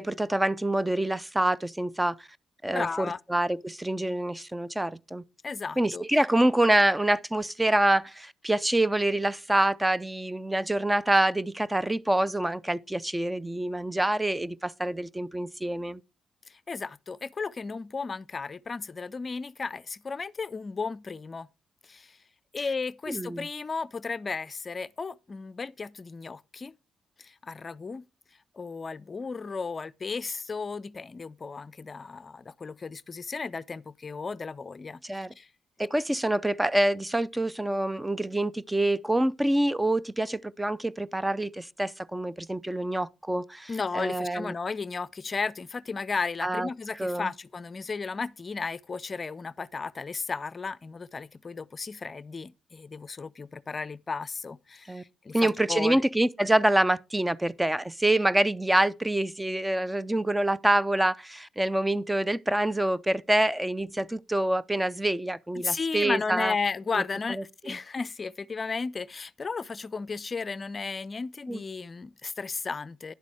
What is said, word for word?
Portate avanti in modo rilassato senza, ehm, Brava. forzare, costringere nessuno, certo. Quindi si Esatto. crea comunque una un'atmosfera piacevole, rilassata di una giornata dedicata al riposo, ma anche al piacere di mangiare e di passare del tempo insieme. Esatto, e quello che non può mancare il pranzo della domenica è sicuramente un buon primo. E questo Mh. primo potrebbe essere o un bel piatto di gnocchi al ragù o al burro o al pesto, dipende un po' anche da da quello che ho a disposizione e dal tempo che ho, dalla voglia. Cer e E questi sono prepa ehm, di solito sono, mhmm, ingredienti che compri o ti piace proprio anche prepararli te stessa, come per esempio lo gnocco? No, li facciamo Ehm noi gli gnocchi, certo. Infatti magari la Ah, prima cosa che ecco. faccio quando mi sveglio la mattina è cuocere una patata, lessarla in modo tale che poi dopo si freddi e devo solo più preparare il pasto. Cer Li quindi è un faccio procedimento che inizia già dalla mattina per te, a se magari gli altri si ehm, raggiungono la tavola nel momento del pranzo, per te inizia tutto appena sveglia, quindi la Sì, ma non spesa, è la guarda, non sì, preparazio eh sì, effettivamente, però lo faccio con piacere, non è niente Mh. di, mhmm, stressante.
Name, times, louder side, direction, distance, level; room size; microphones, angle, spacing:
voice 1, 0.0-2.3 2.6-5.2 5.8-16.0 23.1-23.5 35.0-35.3 35.8-44.5 46.4-46.7 47.0-47.3 54.9-55.0 55.3-66.5 67.0-67.1 67.3-67.8 71.5-71.6, right 1 dB, 10° right, 0.5 m, -26 dB
voice 2, 2.7-3.2 5.4-6.1 16.5-21.5 21.8-22.2 22.5-26.7 27.2-28.1 28.5-35.5 43.7-56.0 65.6-73.1, left 4 dB, 40° left, 0.4 m, -34 dB
10.5 x 7.5 x 4.7 m
supercardioid pair, 55°, 0 cm